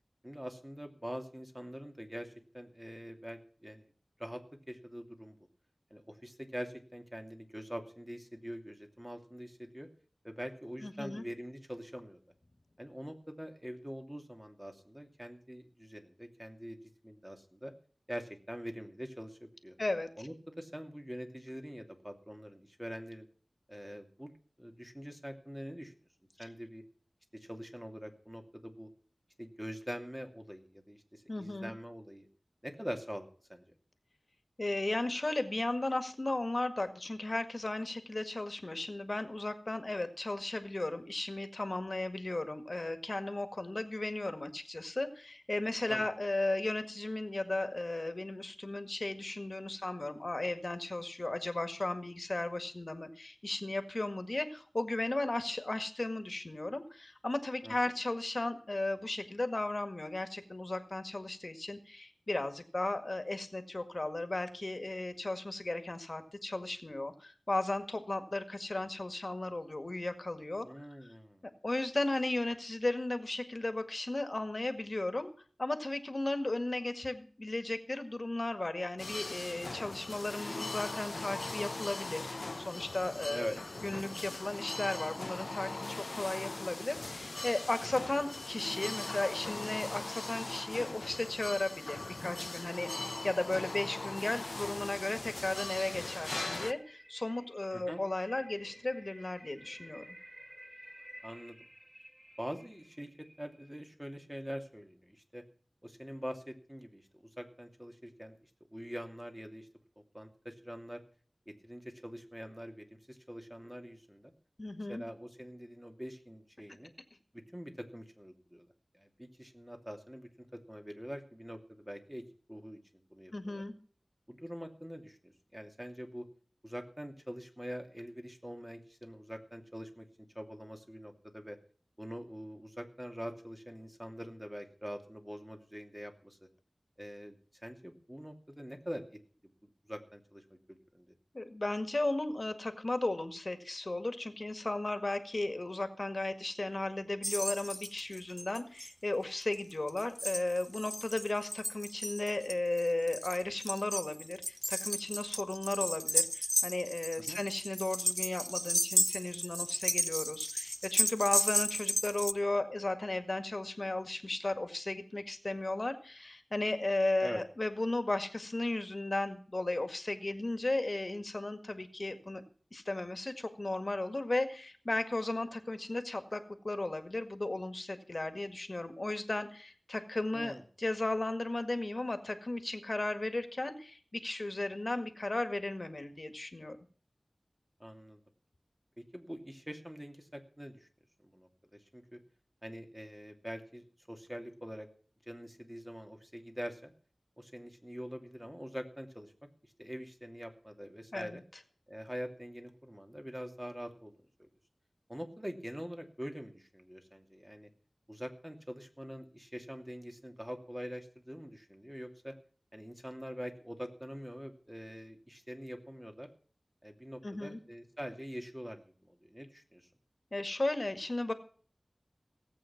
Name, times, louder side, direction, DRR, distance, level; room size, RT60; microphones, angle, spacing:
voice 1, 0.2-3.8 4.2-4.4 4.7-5.4 5.9-9.9 10.2-12.2 12.8-16.8 17.0-17.7 18.1-19.7 20.2-23.3 23.7-24.3 24.6-25.9 26.4-26.8 27.3-28.9 29.4-32.3 32.6-33.7 45.9-46.1 57.6-57.9 70.6-71.4 83.3-83.6 97.7-98.0 101.2-101.6 102.4-103.1 103.4-105.4 105.8-108.4 108.7-109.7 110.1-111.0 111.5-114.3 114.9-116.9 117.3-118.7 118.9-122.8 123.1-123.6 124.3-126.3 126.6-130.1 130.3-131.6 132.0-136.4 137.0-137.4 137.6-139.2 139.6-141.1 157.2-157.4 167.2-167.4 180.3-180.6 187.8-188.2 189.0-190.9 191.2-192.2 192.6-194.9 195.3-196.9 197.4-199.3 199.8-201.4 201.9-204.1 204.4-204.5 205.1-207.7 208.1-212.3 212.7-216.3 216.8-219.8, equal, 10° right, 4 dB, 2.7 m, -44 dB
voice 2, 10.8-11.2 19.8-20.1 26.4-26.5 31.3-31.7 34.6-70.7 71.6-75.3 75.6-100.0 114.6-115.0 123.3-123.8 141.3-172.4 172.7-186.8 201.1-201.4 217.2-217.6 220.3-221.3, left 2 dB, 60° left, 8 dB, 1.9 m, -35 dB
sound 1, 79.0-96.7, left 2 dB, 75° left, 0.7 m, -40 dB
sound 2, 91.0-103.7, right 1 dB, 50° right, 5.6 m, -56 dB
sound 3, 147.2-148.9 149.5-162.3, left 1 dB, 15° left, 0.6 m, -33 dB
18.0 x 8.5 x 5.9 m, 0.43 s
wide cardioid pair, 40°, 0 cm